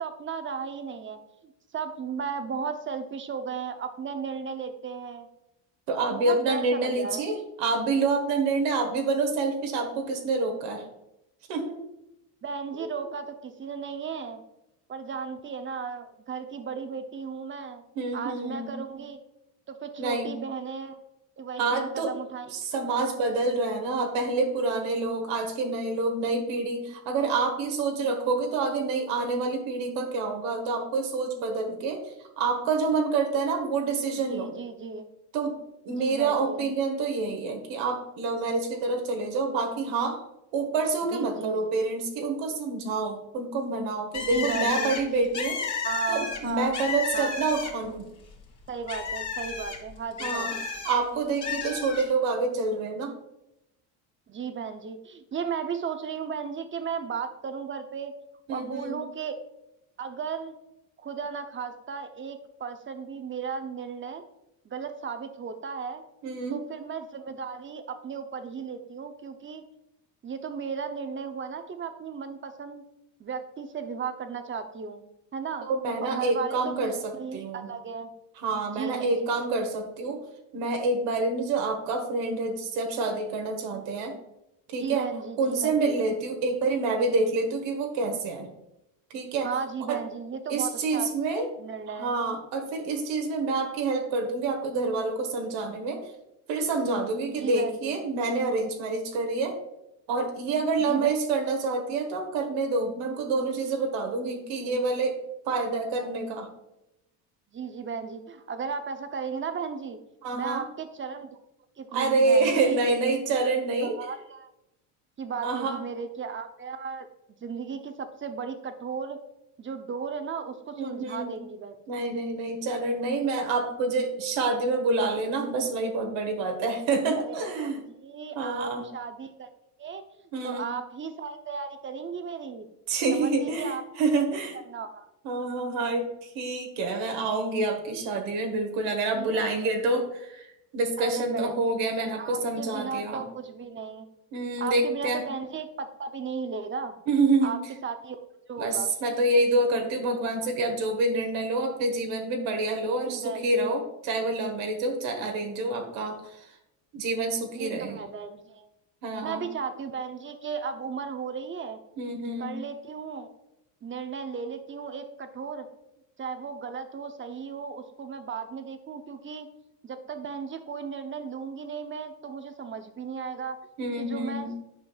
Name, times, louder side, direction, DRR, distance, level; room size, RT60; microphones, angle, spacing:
voice 1, 0.0-5.3 6.0-7.2 12.4-14.4 14.9-17.8 18.1-19.2 19.7-21.0 21.4-22.5 34.2-35.1 35.9-36.7 41.1-41.9 44.2-44.9 45.8-46.8 47.1-47.4 48.7-50.7 54.3-58.1 58.5-59.4 60.0-60.5 61.0-64.2 64.6-66.0 66.5-69.6 70.2-72.8 73.2-75.0 75.3-75.7 76.0-78.1 78.7-79.6 84.8-86.0 89.4-91.1 91.6-92.1 97.4-98.0 100.8-101.1 104.6-104.7 106.0-106.3 107.5-110.0 110.3-111.4 111.8-112.8 113.8-114.5 115.2-117.1 117.4-119.2 119.6-121.8 123.0-123.4 127.2-127.7 128.0-129.5 129.8-132.7 133.1-133.8 134.5-135.0 139.2-139.6 141.0-141.7 142.2-144.1 144.6-147.0 147.4-148.2 148.5-148.9 153.0-153.5 157.5-158.7 159.2-161.8 162.4-163.3 163.8-165.7 166.2-169.5 169.8-173.6 174.0-174.5, right 6 dB, 25° right, 8 dB, 0.7 m, -35 dB
voice 2, 5.9-10.8 11.5-11.8 12.8-12.9 18.0-18.7 20.0-20.3 21.6-22.1 22.5-32.1 32.4-34.5 35.3-35.6 35.8-40.2 40.5-45.6 46.1-48.0 50.2-50.5 50.8-53.1 58.5-59.0 66.2-66.6 75.6-77.7 78.4-80.2 80.5-84.2 84.7-85.1 85.4-88.5 89.1-89.5 89.9-90.0 90.5-91.5 92.0-96.0 96.5-99.6 100.1-105.2 105.5-106.5 110.2-110.6 111.9-114.0 115.4-115.8 120.8-121.4 121.9-127.8 128.3-128.9 130.3-130.7 132.9-134.6 135.2-143.2 144.3-145.2 147.1-147.6 148.6-156.2 156.9-158.0 159.0-159.5 162.0-162.5 173.8-174.5, right 3 dB, 70° right, 4 dB, 1.4 m, -27 dB
Bird, 44.1-48.0 48.3-51.0 51.4-52.1, left 6 dB, 40° left, 2.1 m, -32 dB
9.6 x 5.1 x 2.4 m, 0.87 s
supercardioid pair, 90°, 46 cm